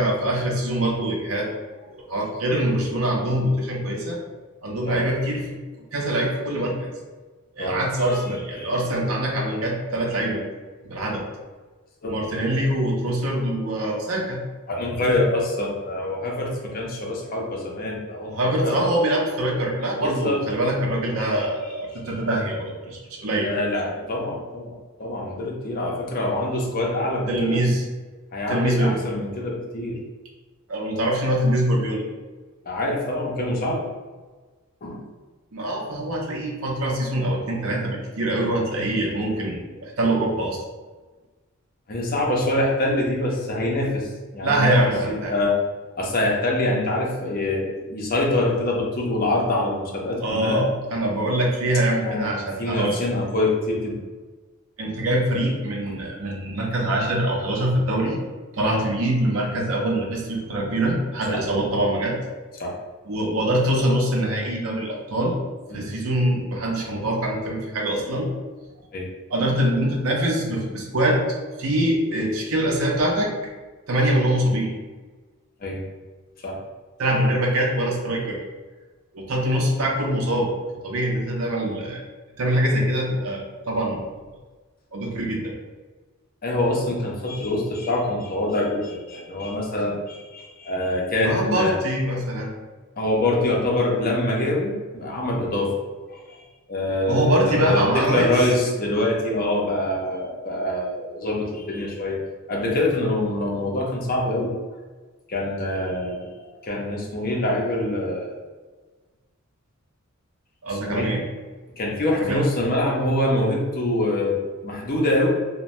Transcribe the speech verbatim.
في اخر السيزون برضو الجهاد، غير ان برشلونه عندهم روتيشن كويسه، عندهم لعيبه كتير في كذا لعيب في كل مركز، يعني عكس ارسنال. يعني ارسنال انت عندك على الوينجات ثلاث لعيبه بالعدد، مارتينيلي وتروسرد وساكا. هنغير اصلا، وهافرتز ما كانش راس حربه زمان اهو. هافرتز اه هو بيلعب سترايكر، لا برضه خلي بالك الراجل ده ارتيتا ده داهيه برضه، مش مش قليل. لا لا طبعا طبعا طبعا مدرب تقيل على فكره، وعنده سكواد اعلى من تلميذ تلميذ احسن من كده بكتير. او ما تعرفش ان هو تلميذ جوارديولا؟ عارف طبعا، كان مساعده. ما اه فهو هتلاقيه فتره سيزون او اتنين تلاته بالكتير قوي، وهتلاقيه ممكن يحتل اوروبا اصلا. هي صعبه شويه يحتل دي، بس هينافس يعني. لا هيعمل هيبقى اصل هيحتل، يعني انت عارف يسيطر كده بالطول والعرض على المسابقات كلها. اه انا بقول لك ليه هيعمل كده، عشان في منافسين اقوياء كتير جدا. انت جايب فريق من من مركز عاشر او حداشر في الدوري، طلعت بيه من مركز اول من ليستر فتره كبيره لحد الاصابات طبعا ما جت. صح. وقدرت توصل نص النهائي دوري الابطال في سيزون محدش كان متوقع انك تعمل فيه حاجه اصلا. ايه قدرت ان انت تنافس بسكواد في التشكيله الاساسيه بتاعتك ثمانيه منهم مصابين. ايوه صح. تلعب من غير باكات ولا سترايكر، والخط النص بتاعك كله مصاب، طبيعي ان انت تعمل تعمل حاجه زي كده طبعا موضوع كبير جدا. ايوه هو اصلا كان خط الوسط بتاعه كان متواضع جدا، يعني هو مثلا آه كان اه بارتي مثلا، هو بارتي يعتبر لما جه عمل اضافه. آه هو بارتي بقى مع ديكلان رايس دلوقتي اه بقى بقى ظابط الدنيا شويه. قبل كده كان الموضوع كان صعب قوي. كان آه كان اسمه ايه اللعيب قصدك على مين؟ كان في واحد في نص الملعب هو موهبته محدوده قوي،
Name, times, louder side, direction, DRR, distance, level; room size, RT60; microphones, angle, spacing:
voice 1, 0.0-1.5 1.9-4.2 4.6-5.5 5.9-6.9 7.6-10.4 10.8-11.3 12.1-14.4 18.3-23.5 27.3-27.9 28.5-29.0 30.7-32.0 35.5-40.6 44.4-45.3 50.2-53.0 54.8-58.2 58.5-62.1 63.1-65.4 65.7-68.3 69.3-71.2 71.6-73.3 73.9-74.7 77.0-78.5 79.1-80.5 80.8-82.0 82.4-84.0 84.9-85.5 91.2-92.5 97.1-98.3 110.6-111.2 112.2-112.4, right 1 dB, 70° right, -1 dB, 0.6 m, -24 dB
voice 2, 12.0-12.6 14.7-18.8 19.9-20.4 21.9-22.0 23.4-27.6 28.3-30.0 32.7-33.8 34.8-35.1 41.9-44.8 45.1-45.6 46.0-50.6 52.0-54.0 58.6-58.8 61.3-61.4 62.6-62.7 65.7-65.9 68.9-69.1 75.6-75.8 76.4-76.6 86.4-91.8 93.0-95.7 96.1-96.4 96.7-102.2 102.5-104.5 105.3-108.3 110.8-111.1 111.8-115.3, left 1 dB, 40° left, -2 dB, 0.6 m, -25 dB
2.6 x 2.2 x 3.1 m, 1.3 s
head